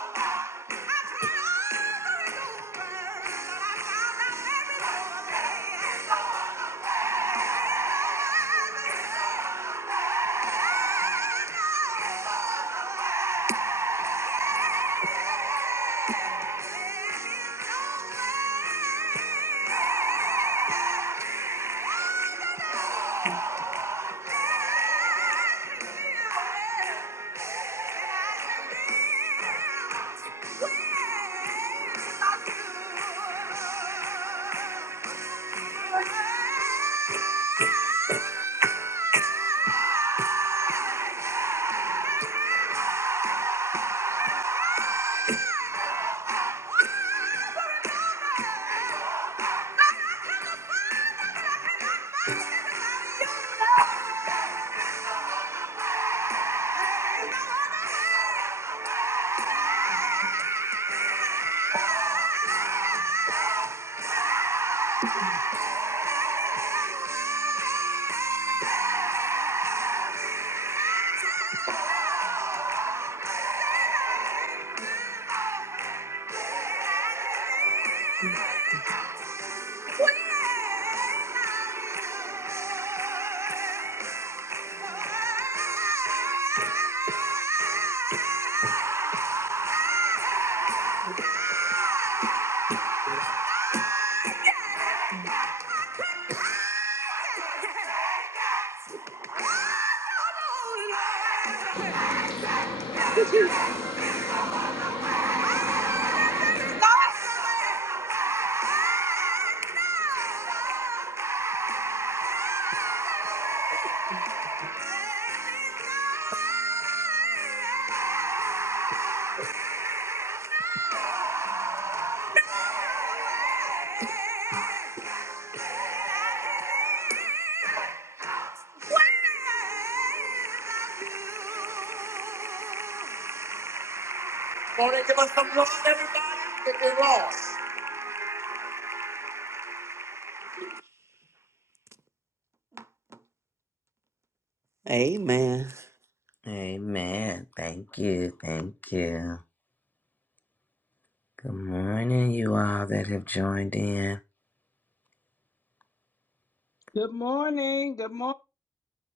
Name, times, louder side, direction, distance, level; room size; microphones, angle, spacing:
voice 1, 0.0-140.8 144.9-145.9, right 3 dB, 35° right, 0.4 m, -28 dB
sound 1, 101.7-106.8, left 5 dB, 90° left, 0.7 m, -35 dB
voice 2, 146.4-149.4 151.4-154.2, left 2 dB, 25° left, 0.9 m, -29 dB
voice 3, 156.9-158.3, left 4 dB, 50° left, 0.7 m, -28 dB
6.5 x 4.8 x 5.4 m
wide cardioid pair, 70°, 8 cm